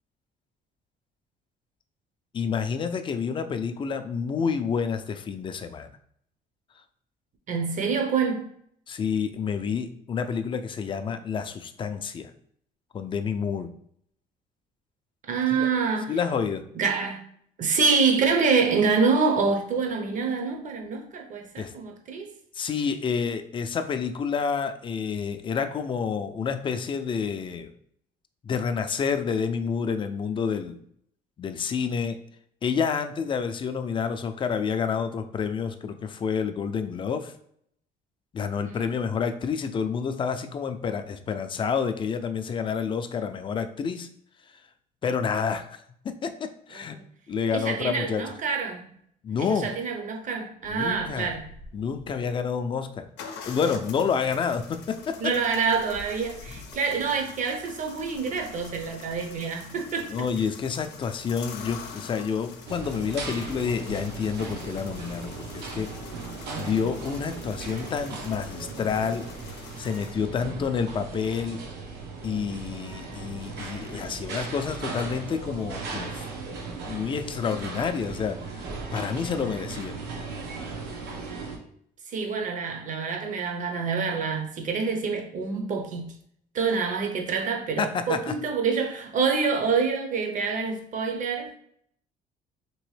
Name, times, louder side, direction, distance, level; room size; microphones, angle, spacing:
voice 1, 2.3-5.9 8.9-12.3 12.9-13.7 15.5-15.7 16.1-16.6 21.6-21.7 22.5-27.7 28.4-30.8 31.4-32.2 32.6-37.3 38.3-44.1 45.0-47.0 47.3-48.2 49.2-49.7 50.7-51.3 51.7-53.1 53.5-55.3 56.5-56.6 60.1-65.9 66.6-69.3 69.8-71.6 72.2-76.3 76.8-79.9 87.8-88.4, left 6 dB, 30° left, 0.4 m, -29 dB
voice 2, 7.5-8.5 15.3-16.2 16.8-17.2 17.6-22.3 46.7-47.0 47.5-48.8 49.4-51.4 55.2-60.3 66.5-66.7 82.1-86.2 86.5-91.6, right 5 dB, 50° right, 0.7 m, -26 dB
sound 1, 50.6-52.5 53.2-70.1, left 5 dB, 90° left, 0.6 m, -45 dB
sound 2, 62.7-81.6, right 4 dB, 80° right, 0.9 m, -37 dB
3.0 x 3.0 x 3.2 m
cardioid pair, 110°, 17 cm